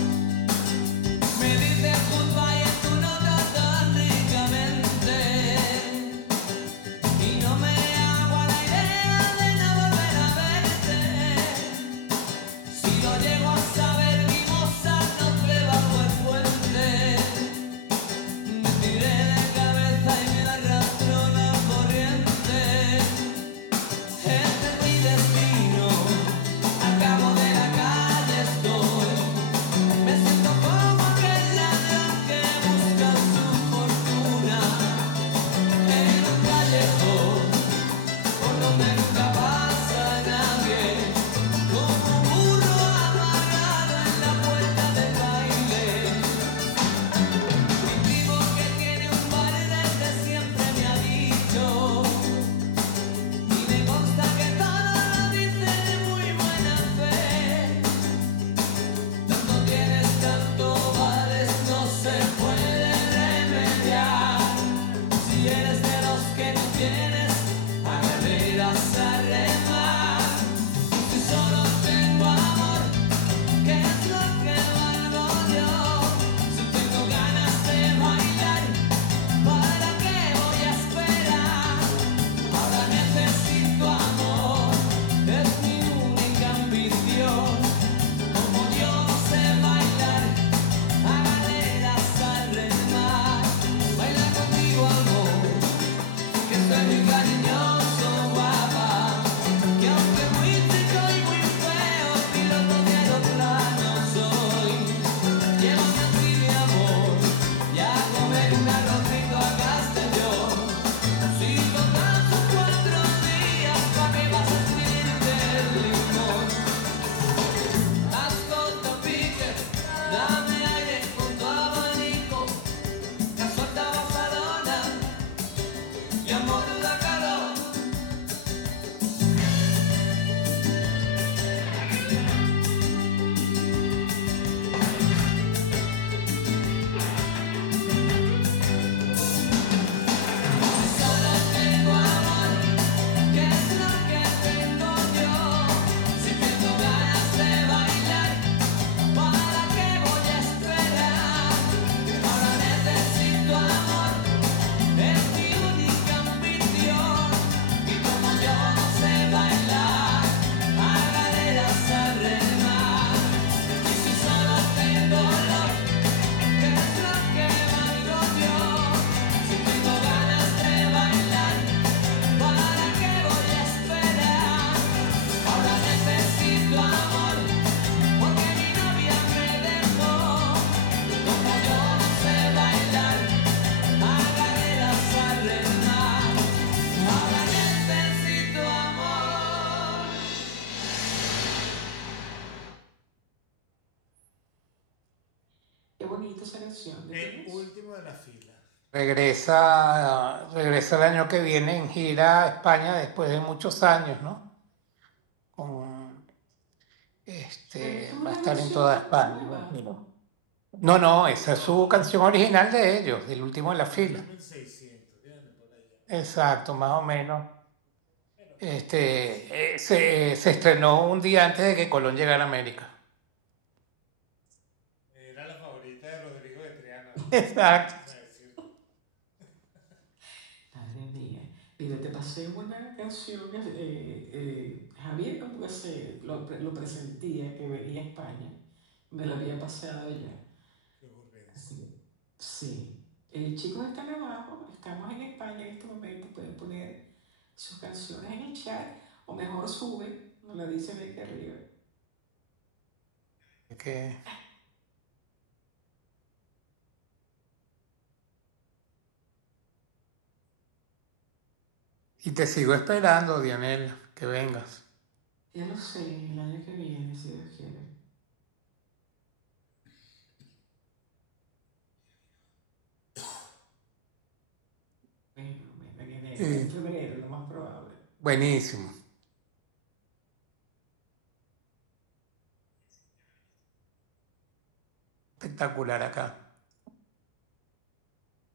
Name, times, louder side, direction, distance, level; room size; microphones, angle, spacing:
voice 1, 0.0-192.8 197.1-198.4 211.5-211.8 213.6-215.0 215.2-215.4 215.7-215.8 216.2-216.3 225.2-225.7 226.0-227.2 241.0-241.4 273.2-273.5, left 7 dB, 85° left, 3.5 m, -23 dB
sound 1, 113.3-127.1, left 1 dB, 30° left, 1.5 m, -40 dB
voice 2, 196.0-197.7 207.8-209.8 211.2-211.4 227.1-227.3 230.2-238.5 239.1-240.4 241.5-241.9 242.4-242.9 243.3-246.9 247.6-250.1 250.4-251.6 254.3-254.4 265.5-267.9 275.4-278.0, right 6 dB, 65° right, 2.9 m, -38 dB
voice 3, 198.9-204.4 205.6-206.2 207.3-210.0 210.7-214.2 216.1-217.4 218.6-222.9 227.3-227.8 253.8-254.2 262.2-264.8 276.4-276.7 278.2-278.9 285.4-286.3, right 12 dB, 90° right, 3.0 m, -24 dB
7.0 x 6.3 x 5.4 m
omnidirectional pair, 5.3 m